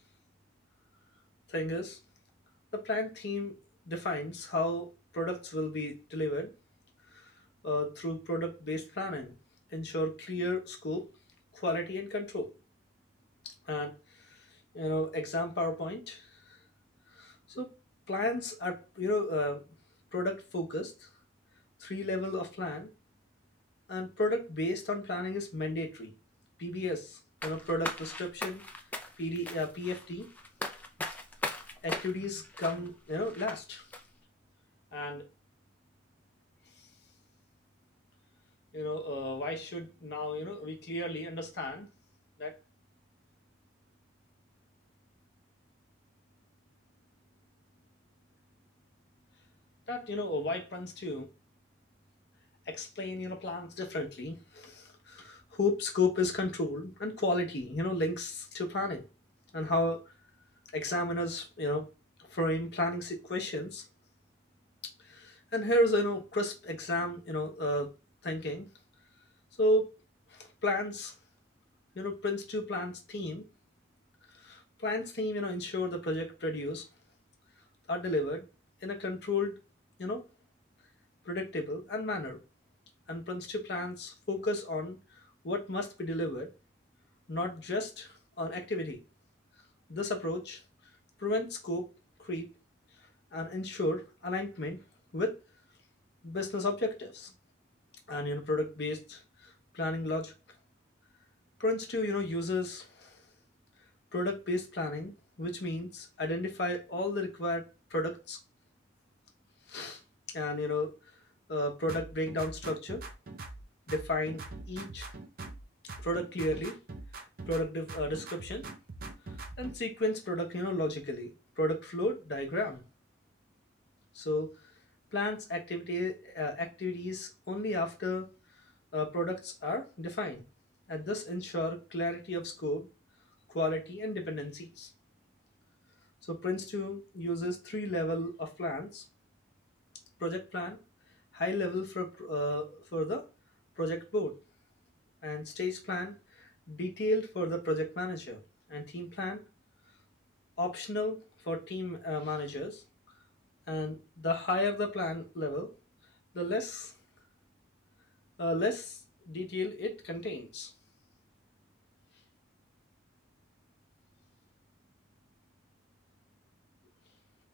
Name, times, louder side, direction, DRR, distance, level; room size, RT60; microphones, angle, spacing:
voice 1, 1.5-2.0 2.8-3.5 3.9-4.9 5.1-6.5 7.6-9.3 9.7-11.0 11.5-12.5 13.7-13.9 14.7-16.2 17.1-17.7 18.1-19.6 20.1-20.9 21.8-22.9 23.9-26.1 26.6-28.6 29.2-30.3 31.5-33.8 34.9-35.2 38.7-41.9 42.4-42.6 49.9-51.3 52.7-59.0 59.5-60.0 60.7-61.8 62.3-63.8 65.1-67.9 68.2-68.7 69.6-69.8 70.3-71.1 71.9-73.4 74.4-76.8 77.9-78.4 78.8-79.5 80.0-80.2 81.2-82.4 83.1-85.0 85.4-86.5 87.3-88.1 88.4-89.0 89.9-90.6 91.2-91.8 92.2-92.4 93.3-94.8 95.1-95.3 96.2-97.3 98.1-100.3 101.6-103.1 104.1-105.1 105.4-107.6 107.9-108.4 109.7-110.0 110.3-110.9 111.5-113.0 113.9-114.4 114.7-115.1 116.0-116.7 117.5-118.6 119.6-121.3 121.6-122.8 124.1-124.5 125.1-128.3 128.9-130.4 130.9-132.9 133.5-134.9 136.3-139.0 140.2-140.8 141.3-143.2 143.8-144.3 145.2-148.4 148.7-149.4 150.6-151.2 151.4-152.8 153.7-155.7 156.3-156.9 158.4-159.0 159.3-160.7, left 1 dB, 60° left, 1 dB, 0.9 m, -33 dB
Schritte - auf Lavagestein Gummisohle Hüpfen, 27.4-33.6 33.9-34.0, left 2 dB, 10° left, 0.3 m, -39 dB
sound 1, 111.9-113.6 113.9-115.6 115.9-117.6 117.9-119.8, right 3 dB, 50° right, 0.5 m, -43 dB
3.3 x 3.1 x 2.3 m, 0.32 s
head